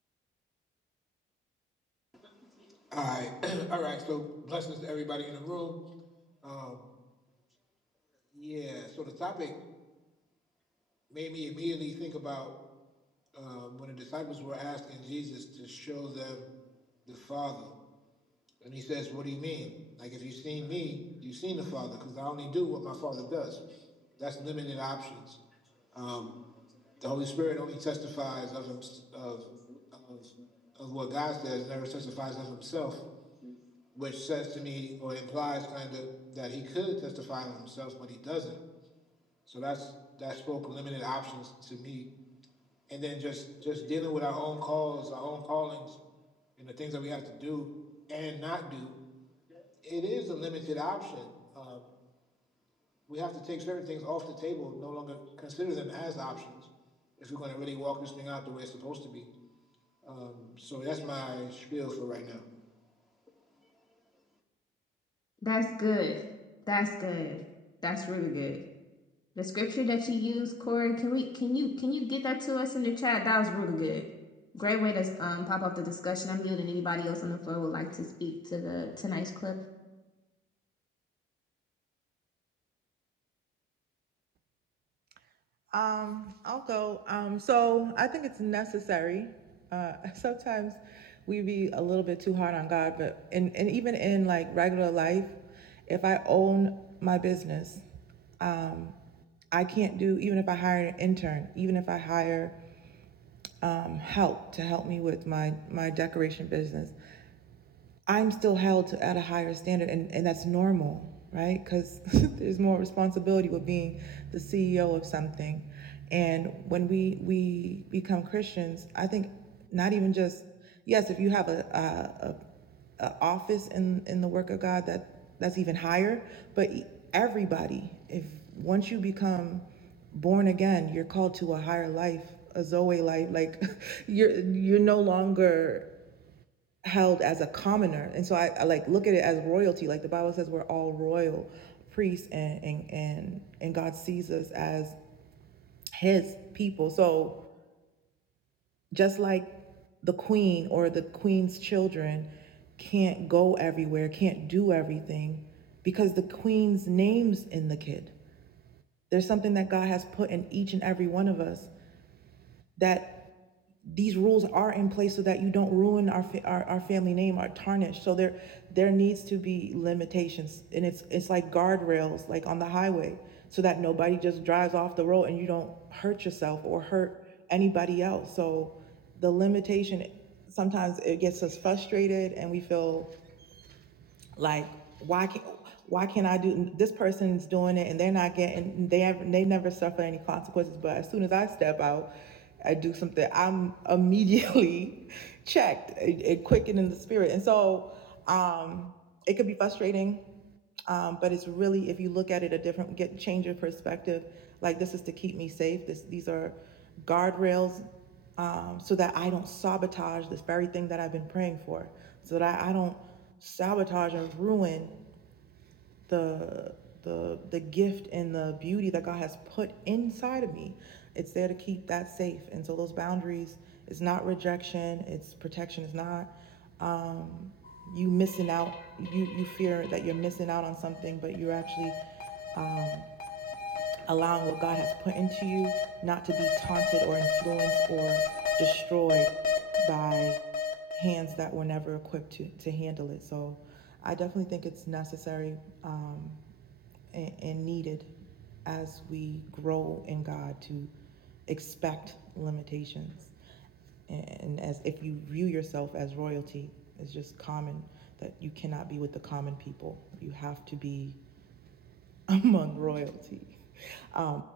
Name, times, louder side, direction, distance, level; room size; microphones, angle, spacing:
voice 1, 2.1-5.8 6.4-6.8 8.3-9.5 11.1-12.5 13.3-16.5 17.1-17.7 18.6-23.9 24.2-25.4 25.9-30.5 30.7-33.0 33.4-33.6 33.9-38.6 39.5-42.1 42.9-46.0 46.6-47.7 48.1-49.0 49.5-51.9 53.1-56.7 57.2-59.3 60.0-62.4, left 1 dB, ahead, 2.7 m, -38 dB
voice 2, 65.4-66.2 66.7-67.4 67.8-68.6 69.4-74.0 74.5-77.9 78.2-79.6, left 3 dB, 20° left, 1.2 m, -31 dB
voice 3, 85.7-89.3 89.7-96.7 97.0-97.8 98.4-98.9 99.5-102.5 103.6-107.3 108.1-119.3 119.7-122.3 123.0-125.0 125.4-126.8 127.1-129.6 130.1-135.8 136.8-144.9 145.9-147.3 148.9-149.4 150.0-155.4 155.8-158.0 159.1-161.7 162.8-163.0 163.8-177.1 177.5-178.7 179.2-180.1 180.5-183.1 183.5-183.8 184.4-198.9 199.3-200.2 200.9-206.7 207.1-207.9 208.4-212.9 213.4-214.9 216.1-216.7 217.0-223.5 223.9-227.5 227.9-228.7 229.0-232.3 232.5-233.0 234.0-235.7 236.0-238.2 238.6-239.3 239.8-240.4 241.0-246.4 247.1-248.0 248.7-250.9 251.5-253.1 253.4-253.6 254.1-256.7 257.0-257.8 258.2-260.0 260.2-261.1 262.3-264.4, right 8 dB, 55° right, 0.4 m, -29 dB
sound 1, 227.7-230.5 230.9-235.8 236.3-238.7 239.1-241.4, left 6 dB, 45° left, 1.6 m, -31 dB
20.0 x 7.5 x 3.8 m
cardioid pair, 90°, 20 cm